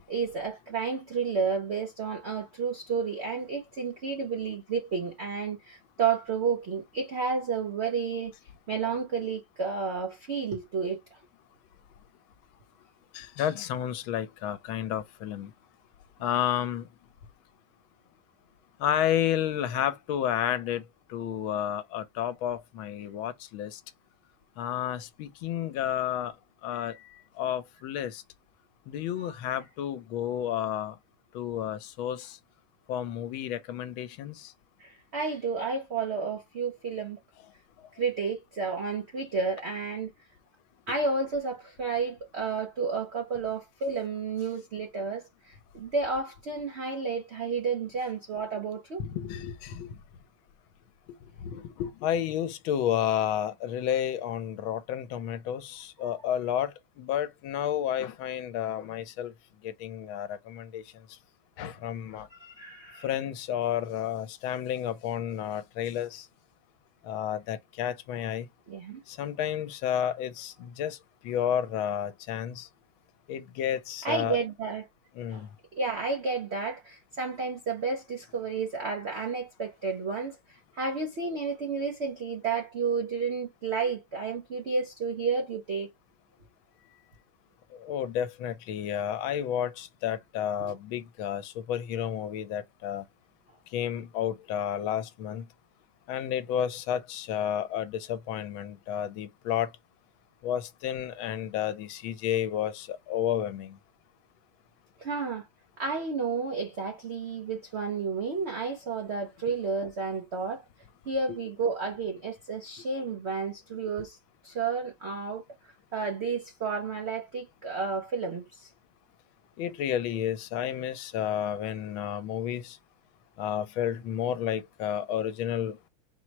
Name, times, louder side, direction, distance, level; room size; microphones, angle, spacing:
voice 1, 0.1-8.3 8.7-11.0 29.2-29.3 34.8-37.2 37.9-40.1 40.9-49.0 62.3-63.1 68.7-69.0 74.0-74.8 75.3-75.4 75.8-85.9 105.0-105.5 105.8-110.6 111.1-114.2 114.4-115.4 115.9-118.7, right 5 dB, 85° right, 0.5 m, -31 dB
voice 2, 13.1-15.5 16.2-16.9 18.8-20.8 21.1-23.8 24.6-26.3 26.6-27.0 27.4-28.2 28.9-31.0 31.3-32.4 32.9-34.5 49.0-50.0 51.4-59.3 59.6-60.8 61.6-62.3 63.0-66.3 67.0-68.5 69.1-71.0 71.2-72.7 73.3-74.4 75.1-75.5 87.7-93.1 93.7-95.4 96.1-99.7 100.4-103.8 119.6-122.8 123.4-125.8, left 10 dB, 80° left, 1.4 m, -31 dB
4.4 x 2.0 x 4.5 m
omnidirectional pair, 2.2 m